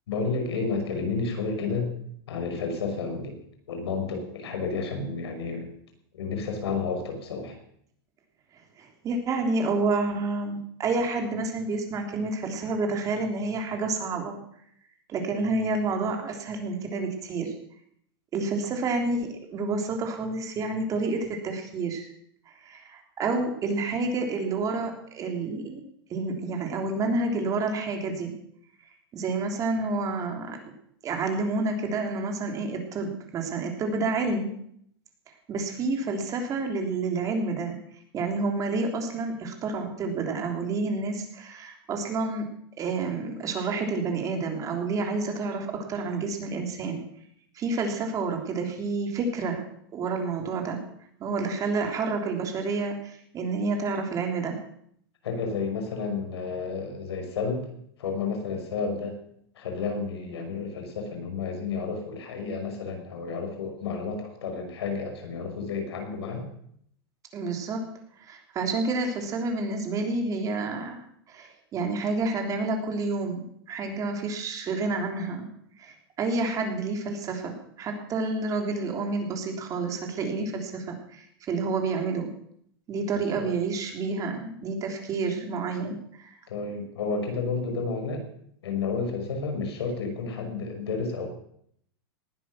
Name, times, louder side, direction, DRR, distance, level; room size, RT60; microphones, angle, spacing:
voice 1, 0.1-1.9 2.3-3.4 3.7-5.7 6.1-7.6 55.2-57.7 58.0-59.2 59.6-66.5 83.3-83.5 86.5-88.2 88.6-91.3, left 4 dB, 90° left, 4 dB, 5.2 m, -31 dB
voice 2, 8.8-14.4 15.1-17.5 18.3-22.1 22.5-25.8 26.1-28.3 29.1-30.6 31.0-34.5 35.5-37.8 38.1-42.5 42.8-47.0 47.5-49.6 49.9-50.8 51.2-54.6 67.3-67.8 68.2-71.0 71.3-75.5 75.8-82.3 82.9-86.4, right 3 dB, 25° right, 3 dB, 3.4 m, -29 dB
19.0 x 11.0 x 6.2 m, 0.68 s
supercardioid pair, 145°, 13 cm